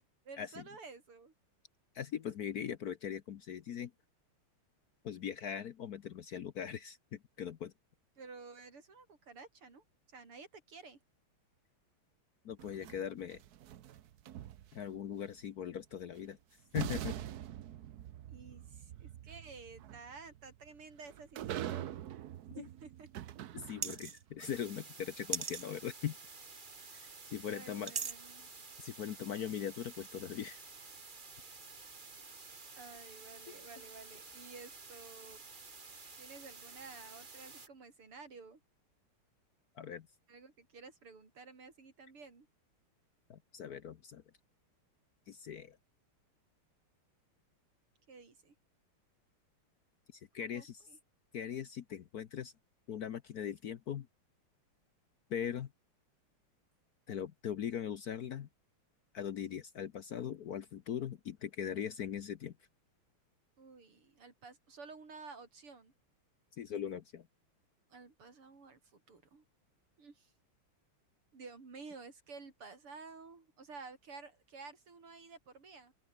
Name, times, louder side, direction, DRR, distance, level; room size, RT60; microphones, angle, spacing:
voice 1, 0.3-1.3 8.2-9.8 10.1-11.0 18.3-22.0 22.6-23.1 24.4-24.5 27.5-28.5 32.2-32.3 32.7-35.4 36.2-38.6 40.3-42.5 48.1-48.6 50.4-51.0 63.6-65.9 67.9-69.4 70.0-70.3 71.3-75.9, right 4 dB, 85° right, 5.2 m, -52 dB
voice 2, 1.9-3.9 5.0-7.7 12.4-13.4 14.7-16.4 16.7-17.2 22.5-22.7 23.5-26.1 27.3-27.9 28.8-30.6 33.5-33.6 39.8-40.1 43.3-44.2 45.3-45.8 50.1-50.9 51.3-52.5 52.9-54.1 55.3-55.7 57.1-58.5 59.1-62.5 66.6-67.3, left 9 dB, 55° left, 1.1 m, -40 dB
throwing stuff in dumpster booms, 12.6-15.0 16.2-16.3 16.7-24.2, right 11 dB, 60° right, 1.0 m, -44 dB
sound 1, 23.8-24.2 25.3-25.6 27.9-28.1, right 6 dB, 45° right, 0.8 m, -36 dB
sound 2, 24.4-37.7, right 4 dB, 25° right, 1.5 m, -52 dB
open air
omnidirectional pair, 2.4 m